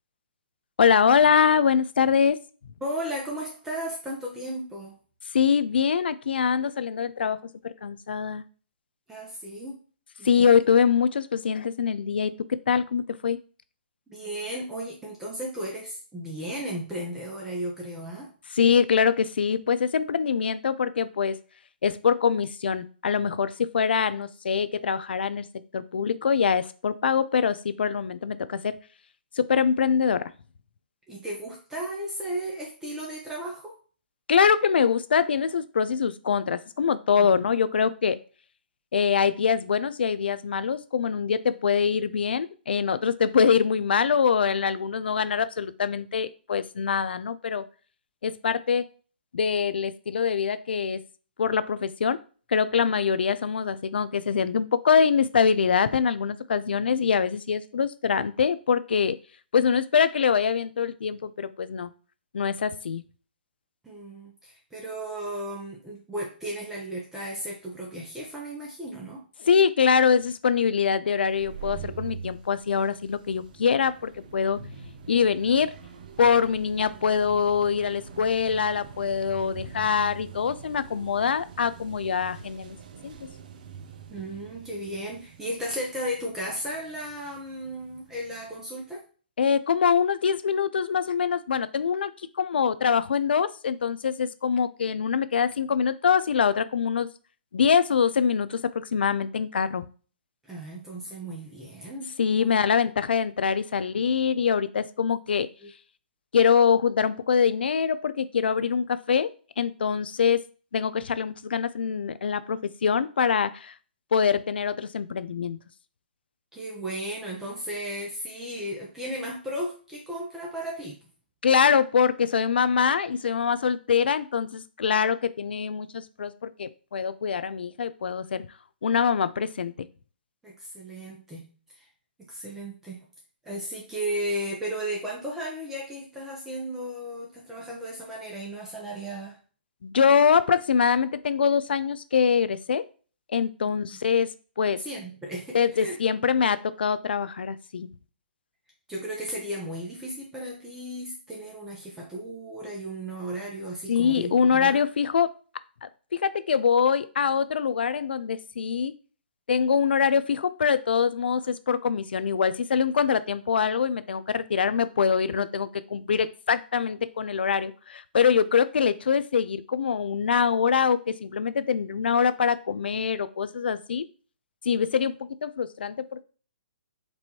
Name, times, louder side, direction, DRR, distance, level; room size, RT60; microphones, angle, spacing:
voice 1, 0.8-2.4 5.3-8.4 10.2-12.3 12.7-13.4 18.6-21.4 21.8-25.4 25.7-28.8 29.3-30.3 34.3-38.2 38.9-47.6 48.2-48.9 49.3-51.0 51.4-52.2 52.5-59.2 59.5-61.9 62.3-63.0 69.4-74.6 75.1-75.7 76.2-82.8 83.0-83.2 89.4-92.1 92.4-97.1 97.5-99.9 102.2-105.5 106.3-109.3 109.6-110.4 110.7-113.7 114.1-115.6 121.4-128.4 128.8-129.7 139.8-142.8 143.3-144.3 144.6-144.8 145.5-147.9 153.9-155.3 155.8-158.9 159.5-174.0 174.6-176.2, left 6 dB, 70° left, 14 dB, 0.4 m, -24 dB
voice 2, 2.8-5.0 9.1-9.8 10.2-10.5 14.1-18.3 31.1-33.8 37.2-37.4 63.8-69.2 84.1-89.0 100.4-102.6 105.6-105.7 116.5-121.0 130.4-131.5 131.8-131.9 132.3-133.0 133.4-139.4 143.9-144.0 144.8-146.0 148.9-154.8, equal, 5° right, -2 dB, 0.8 m, -35 dB
sound 1, 71.2-88.6, right 7 dB, 50° right, 0.6 m, -44 dB
Drum, 74.6-77.0, left 1 dB, 25° left, 1.1 m, -49 dB
4.5 x 2.6 x 3.0 m, 0.38 s
figure-of-eight pair, 135°, 6 cm